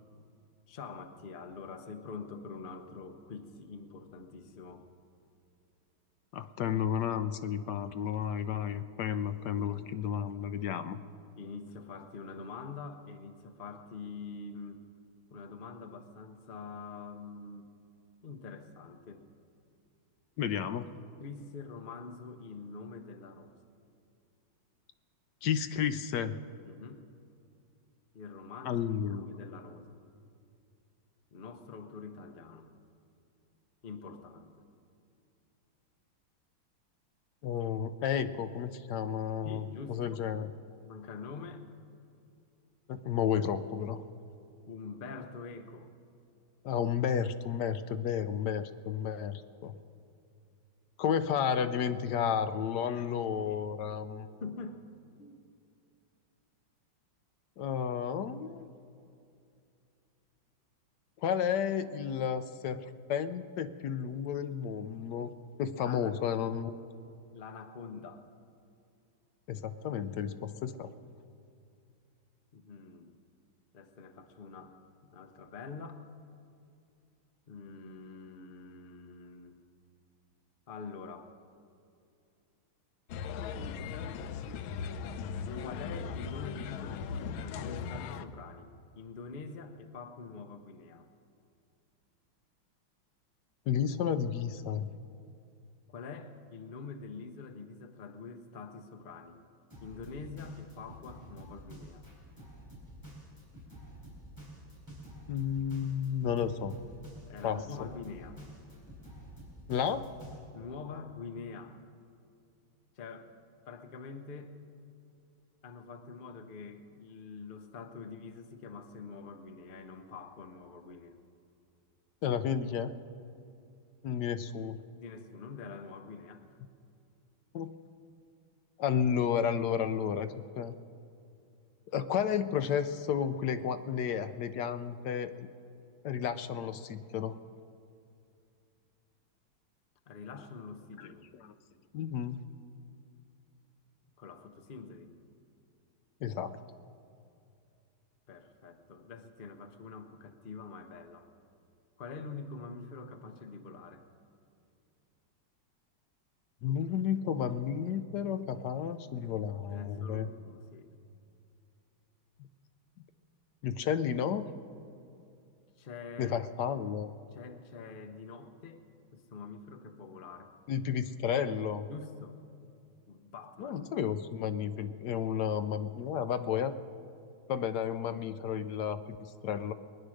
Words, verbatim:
Ciao Mattia, allora sei pronto per un altro quiz importantissimo? Attendo con ansia di farlo, vai, vai, attendo, attendo qualche domanda, vediamo. Inizio a farti una domanda e inizio a farti mm, una domanda abbastanza mm, interessante. Chi Vediamo. scrisse il romanzo Il nome della rosa? Chi scrisse? Mhm. Il romanzo Il Allora, nome della rosa. Nostro autore italiano. Importante. oh, Eco, come si Sì, chiama? Cosa del giusto. genere. Manca il nome. Eh, Ma vuoi troppo, però. Umberto Eco. Ah, Umberto, Umberto, è vero, Umberto, Umberto. Come fare a dimenticarlo? Allora, ah, qual è il serpente più lungo del mondo? È famoso, eh, L'anaconda. non... L'anaconda. Esattamente, risposta esatta. Mhm. Adesso ne faccio una, un'altra bella. Mm. Allora, qual è il nome dei due stati sovrani? Indonesia e Papua Nuova Guinea. L'isola di Pisa. Qual è il nome dell'isola divisa tra due stati sovrani? Indonesia e Papua Nuova Guinea. Mm, non lo so. È la Nuova Passo. Guinea. La? Nuova Guinea. Cioè, praticamente hanno fatto in modo che il- lo stato diviso si chiamasse Nuova Guinea e non Papua Nuova Guinea. E alla fine di chi è? Di nessuno. Di nessuno, della Nuova Guinea. Allora, allora, allora. cioè, Qual è il processo con cui le, qua- le- le piante rilasciano l'ossigeno? Rilasciano l'ossigeno Mhm. con la fotosintesi. Esatto. Perfetto. Adesso te ne faccio una un po' cattiva, ma è bella. Qual è l'unico mammifero capace di volare? L'unico mammifero capace di È solo volare. l'unico, sì. Gli uccelli no? Le C'è farfalle. c'è c'è di notte questo mammifero che può volare. Il pipistrello. Giusto? No, Batman. non sapevo su un mammifero. È un mammifero. Ah, vabbè, eh. Vabbè, dai, è un mammifero il pipistrello.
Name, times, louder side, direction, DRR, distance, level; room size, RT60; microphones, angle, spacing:
voice 1, 0.7-4.9 9.3-9.8 11.4-14.8 15.3-17.7 18.2-19.2 21.2-23.6 26.6-27.0 28.1-28.8 29.1-30.0 31.3-32.7 33.8-34.6 39.4-40.2 40.8-41.7 44.6-45.9 52.8-53.1 53.5-53.6 54.4-54.8 55.2-55.4 65.8-66.1 67.3-68.3 72.5-73.1 73.7-74.8 75.0-76.0 77.5-79.6 80.7-81.3 85.6-91.1 95.9-99.4 99.8-102.1 107.3-108.4 110.5-111.8 113.0-113.3 113.7-114.6 115.6-121.2 124.9-126.4 140.1-141.3 144.2-145.2 148.3-151.3 152.0-154.1 159.7-160.9 165.8-166.7 167.3-168.9 169.1-170.5 171.9-172.4 173.1-173.9 178.1-178.2, left 4 dB, 50° left, 6 dB, 0.6 m, -45 dB
voice 2, 6.3-11.0 20.4-20.9 25.4-26.4 28.6-29.3 37.4-39.6 39.9-40.5 42.9-44.0 46.6-49.7 51.0-54.3 57.6-58.7 61.2-65.3 65.6-66.8 69.5-70.9 93.7-94.9 105.3-106.8 107.4-107.6 109.7-110.1 122.2-122.9 124.0-124.8 127.5-127.7 128.8-130.3 130.6-130.7 131.9-135.5 136.0-137.4 141.0-141.1 141.4-141.5 141.9-142.4 146.2-146.5 156.6-160.3 163.6-164.5 166.2-167.1 170.7-171.9 173.6-176.7 177.5-179.7, left 8 dB, 70° left, 11 dB, 1.0 m, -32 dB
sound 1, 83.1-88.2, left 6 dB, 85° left, 1.4 m, -38 dB
Drum kit, 99.7-110.4, equal, 10° right, 3.7 m, -50 dB
22.0 x 9.8 x 6.4 m, 2.5 s
omnidirectional pair, 2.2 m